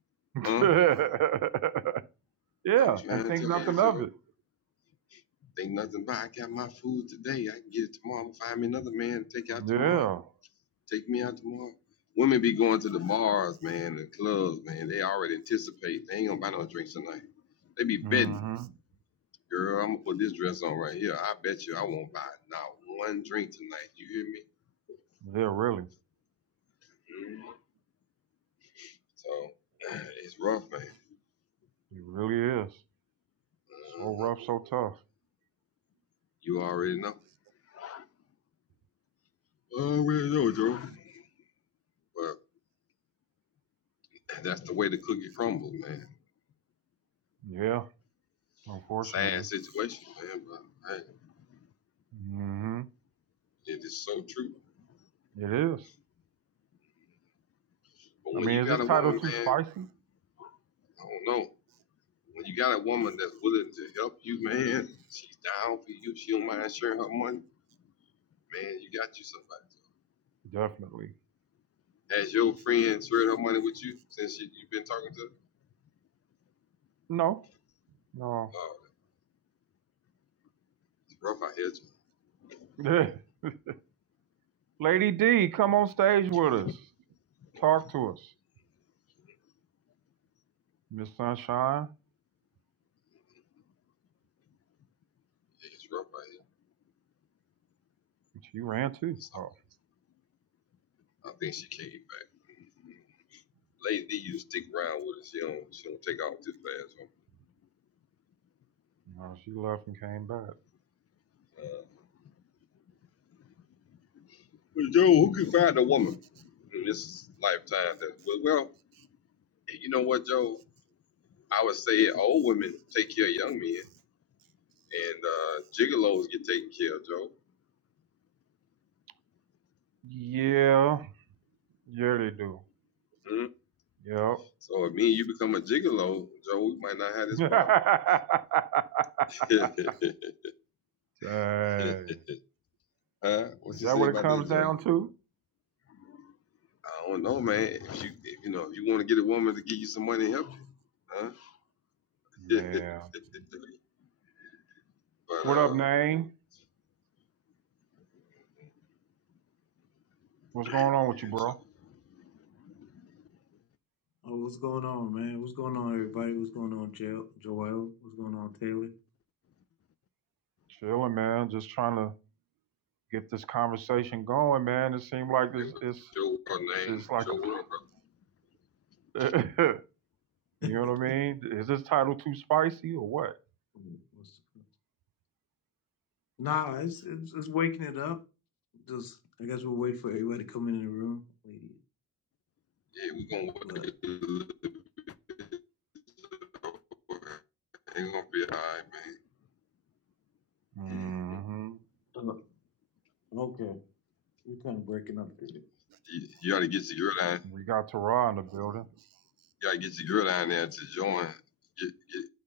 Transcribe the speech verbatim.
Huh? Yeah, and think nothing of it. Think nothing about. I got my food today. I can get it tomorrow. I'm gonna find me another man to take out tomorrow. Yeah. Take me out tomorrow. Women be going to the bars, man, the clubs, man. They already anticipate. They ain't gonna buy no drinks tonight. They be betting. Mm-hmm. Girl, I'm gonna put this dress on right here. I bet you I won't buy not one drink tonight. You hear me? Yeah, really. Mm-hmm. So it's rough, man. It really is. So mm-hmm. rough, so tough. You already know. I already know, Joe. But that's the way the cookie crumbles, man. Yeah. Unfortunately. Sad situation, man, but hey. Mm-hmm. It is so true. It is. I mean, is this title too spicy? I don't know. When you got a woman that's willing to help you, man, she's down for you, she don't mind sharing her money, man, you got you somebody. Definitely. Has your friend shared her money with you since you, you've been talking to her? No. No. Oh, it's rough out here, John. Lady D, come on stage with us. Talk to us. Miss Sunshine. Yeah, it's rough out here. She ran too. Oh. I think she came back. Lady D, you stick around with us. She don't, she don't take off too fast. Huh? No, she left and came back. Uh, Joe, who can find a woman in this lifetime? That well, you know what, Joe? I would say old women take care of young men, and uh, gigolos get taken care of, Joe. Yeah, yeah, they do. Mm-hmm. Yeah. So if me and you become a gigolo, Joe, we might not have this problem. Huh? Is that what it comes down to? I don't know, man. If you, if, you know, if you want to get a woman to give you some money and help you, huh? Yeah. But, what uh, up, Name? What's going on with you, bro? Oh, what's going on, man? What's going on, everybody? What's going on, jo- Joel? What's going on, Taylor? Chilling, man. Just trying to get this conversation going, man. It seemed like it's it's, it's like a, you know what I mean? Is this title too spicy or what? Nah, it's it's, it's waking it up. Just I guess we'll wait for everybody to come in the room. Yeah, we're gonna wait. Ain't gonna be alright, man. Mm-hmm. Okay. We're kind of breaking up here. You, you gotta get your girl down. We got Tara in the building. You gotta get your girl down there to join. Get get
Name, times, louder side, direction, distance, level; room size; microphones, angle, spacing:
voice 1, 0.3-2.0 2.6-4.2 9.5-10.2 18.0-18.6 25.2-25.9 31.9-32.7 34.0-34.9 47.4-47.9 48.7-49.4 52.1-52.9 55.4-55.8 58.3-59.9 70.5-71.1 77.1-77.4 78.1-78.5 82.8-83.7 84.8-86.8 87.6-88.2 90.9-91.9 98.5-99.5 109.2-110.5 130.0-131.1 131.9-132.6 134.1-134.4 137.3-139.7 141.2-142.2 143.8-145.1 152.4-153.0 155.4-156.3 160.5-161.6 170.8-172.1 173.1-176.1 176.9-177.6 179.1-179.8 180.6-183.3 200.8-201.8 207.5-208.8, right 12 dB, 75° right, 0.5 m, -28 dB
voice 2, 2.8-4.0 5.6-10.1 10.9-11.7 12.2-17.3 17.8-18.4 19.5-24.4 27.1-27.6 28.8-28.9 29.2-29.5 29.8-30.9 33.7-34.3 36.4-37.1 37.7-38.0 39.7-41.2 42.2-42.4 44.3-46.1 49.0-51.1 53.7-54.5 58.3-59.5 60.4-60.5 61.0-61.5 62.3-67.4 68.5-69.6 72.1-75.3 78.5-78.8 81.2-81.8 82.5-82.6 87.5-87.6 95.6-96.4 101.2-102.2 102.8-102.9 103.8-107.1 111.6-111.8 114.8-116.2 116.7-118.7 119.7-120.6 121.5-123.8 124.9-127.3 133.3-133.5 134.7-137.7 139.5-140.3 141.2-141.4 141.8-141.9 142.3-142.4 143.2-144.7 146.1-146.2 146.8-150.7 151.1-151.5 152.5-152.8 153.5-153.8 155.3-155.8 160.6-160.9 175.6-175.7 176.2-177.8 193.0-194.5 195.4-195.6 196.6-196.8 197.1-197.4 197.9-199.2 200.9-201.4 206.1-207.4 209.6-211.4 211.8-212.3, left 9 dB, 45° left, 0.5 m, -31 dB
voice 3, 164.2-168.9 180.6-180.7 183.7-184.4 186.4-188.2 188.9-191.7 193.6-193.9 202.1-202.3 203.3-203.8 204.4-205.6, left 9 dB, 90° left, 1.1 m, -35 dB
8.5 x 4.1 x 5.5 m
cardioid pair, 100°, 34 cm